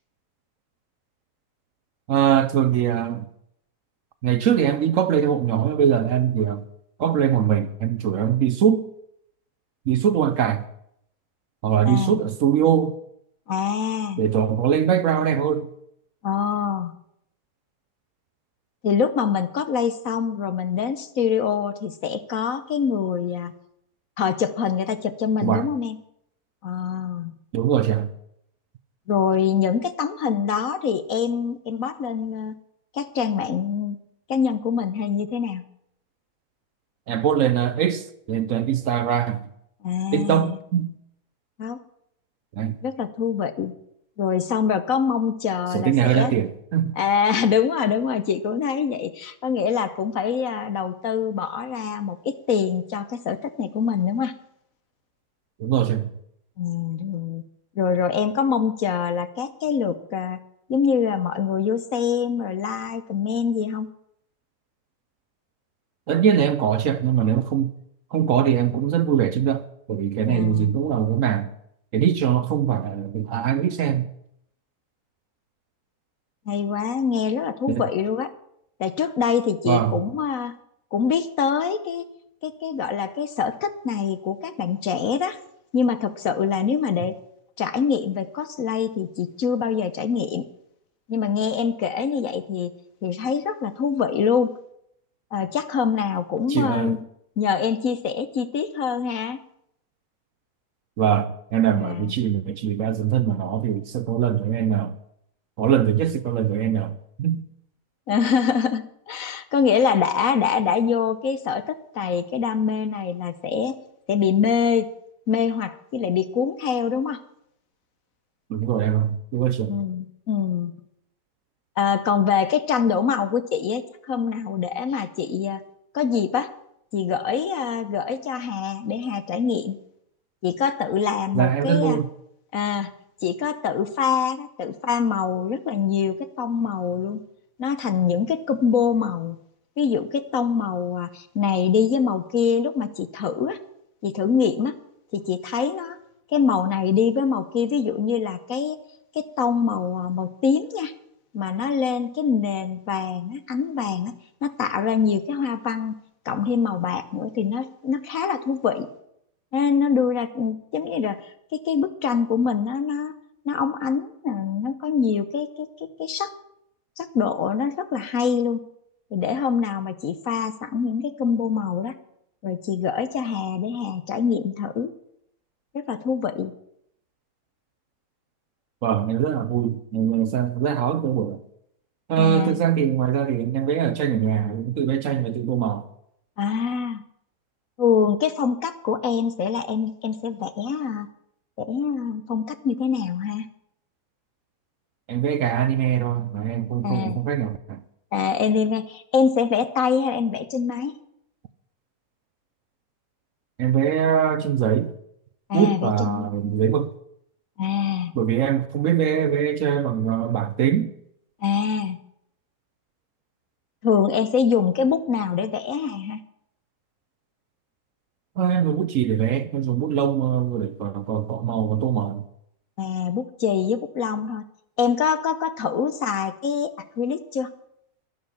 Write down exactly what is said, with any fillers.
À, thường thì à, ngày trước thì em đi cosplay theo hội nhóm nhưng bây giờ em thì à, cosplay một mình, em chủ yếu em đi shoot, đi shoot ngoại cảnh hoặc là đi shoot À, ở studio à, để cho nó lên background đẹp hơn. ờ. Thì lúc mà mình cosplay xong rồi mình đến studio thì sẽ có cái người à, thợ chụp hình người ta chụp cho Chụp mình đúng ảnh, không em? À, đúng rồi chị ạ. rồi những cái tấm hình đó thì em em post lên ờ, các trang mạng cá nhân của mình hay như thế nào? Em post lên à, X, lên trên Instagram, À, TikTok. đó, Đấy. rất là thú vị. Rồi xong rồi có mong chờ Sở là thích này hơi đắt sẽ tiền. à đúng rồi đúng rồi chị cũng thấy vậy, có nghĩa là cũng phải à, đầu tư bỏ ra một ít tiền cho cái sở thích này của mình đúng không? Đúng rồi chị. À, rồi, rồi rồi em có mong chờ là các cái lượt à, giống như là mọi người vô xem rồi like comment gì không? Tất nhiên là em có chị ạ, nhưng mà nếu mà không không có thì em cũng rất vui vẻ chấp nhận, bởi vì cái này dù gì À, cũng là cái mảng, cái niche nó không phải là à, ai cũng thích xem. hay quá, nghe rất là thú vị luôn á. Tại trước đây thì chị Vâng. cũng à, cũng biết tới cái cái cái gọi là cái sở thích này của các bạn trẻ đó. Nhưng mà thật sự là nếu mà để trải nghiệm về cosplay thì chị chưa bao giờ trải nghiệm. Nhưng mà nghe em kể như vậy thì thì thấy rất là thú vị luôn. À, chắc hôm nào cũng Chị à, ơi, nhờ em chia sẻ chi tiết hơn ha. và em đảm bảo với À, chị là chị đã dấn thân vào nó thì sẽ có lần với em nào, có lần thứ nhất sẽ có lần với em nào. có nghĩa là đã đã đã vô cái sở thích này, cái đam mê này là sẽ sẽ bị mê mê hoặc với lại bị cuốn theo đúng không? Đúng rồi em ạ, đúng rồi chị. Ừ. Ừ. À, còn về cái tranh đổ màu của chị á, chắc hôm nào để mà chị à, có dịp á chị gửi à, gửi cho Hà để Hà trải nghiệm. Chị có tự làm Dạ một em rất cái vui. à, à, chị có tự pha đó, tự pha màu rất là nhiều cái tông màu luôn, nó thành những cái combo màu. Ví dụ cái tông màu à, này đi với màu kia, lúc mà chị thử á, chị thử nghiệm á thì chị thấy nó cái màu này đi với màu kia, ví dụ như là cái cái tông màu à, màu tím nha, mà nó lên cái nền vàng á, ánh vàng á, nó tạo ra nhiều cái hoa văn cộng thêm màu bạc nữa thì nó nó khá là thú vị. Nó, đưa ra giống như là cái cái bức tranh của mình nó nó nó óng ánh, à, nó có nhiều cái cái cái cái sắc sắc độ, nó rất là hay luôn. Thì để hôm nào mà chị pha sẵn những cái combo màu đó rồi chị gửi cho Hà để Hà trải nghiệm thử, rất là thú vị. Vâng, em rất là vui, em rất rất háo hức với buổi. Ờ, thực À, ra thì ngoài ra thì em vẽ ở tranh ở nhà, em cũng tự vẽ tranh và tự tô màu. à thường cái phong cách của em sẽ là em em sẽ vẽ à, vẽ à, phong cách như thế nào ha? Em vẽ cả anime thôi, mà em không không có phong À, cách nào cả. à em em em sẽ vẽ tay hay em vẽ trên máy? Em vẽ trên giấy, À, bút vẽ và trên giấy mực, à bởi vì em không biết vẽ vẽ chơi bằng ờ, bảng tính. à thường em sẽ dùng cái bút nào để vẽ hả ha? Ờ, em dùng bút chì để vẽ, em dùng bút lông ờ, để có có cọ màu và tô màu. À, bút chì với bút lông thôi. Em có có có thử xài cái acrylic chưa?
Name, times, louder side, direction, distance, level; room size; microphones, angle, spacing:
voice 1, 2.1-3.3 4.2-6.6 7.0-8.9 9.9-10.7 11.6-13.0 14.2-15.7 25.4-25.7 27.5-28.1 37.1-39.5 40.1-40.9 42.6-42.8 45.7-47.0 55.6-56.1 66.1-67.7 68.1-71.5 71.9-74.1 77.7-77.8 79.6-80.0 96.5-96.9 101.0-105.0 105.6-107.4 118.5-119.8 131.3-132.1 178.8-181.4 182.1-185.9 195.1-197.8 203.6-204.9 205.5-206.9 208.2-210.9 218.4-222.2, right 9 dB, 65° right, 1.0 m, -22 dB
voice 2, 11.8-12.2 13.5-14.2 16.2-17.0 18.8-23.5 24.2-26.0 26.6-27.3 29.1-32.5 32.9-34.0 34.3-35.6 39.8-40.6 41.6-41.8 42.8-43.7 44.2-46.3 47.0-54.3 56.6-57.4 57.8-60.4 60.7-63.9 70.3-70.8 76.5-78.3 78.8-80.5 80.9-82.1 82.4-85.4 85.7-87.1 87.6-90.4 91.1-92.7 93.0-94.5 95.3-97.0 97.4-99.4 101.7-102.1 108.1-113.8 114.1-114.9 115.3-117.2 119.7-120.7 121.8-125.6 125.9-126.5 126.9-129.8 130.4-132.0 132.5-132.9 133.2-137.2 137.6-139.4 139.8-143.6 144.0-144.8 145.1-146.0 146.3-148.8 149.1-150.9 151.3-154.1 154.4-155.9 156.3-158.9 159.5-161.3 161.6-163.1 163.4-166.3 167.0-168.6 169.1-172.0 172.4-174.9 175.7-176.5 182.2-182.6 186.4-187.0 187.8-191.1 191.6-193.5 196.8-197.2 198.1-200.9 205.5-206.3 207.6-208.1 211.4-212.0 213.8-216.2 222.8-224.4 224.8-227.5, left 7 dB, 65° left, 1.2 m, -24 dB
11.5 x 10.5 x 7.1 m
omnidirectional pair, 1.7 m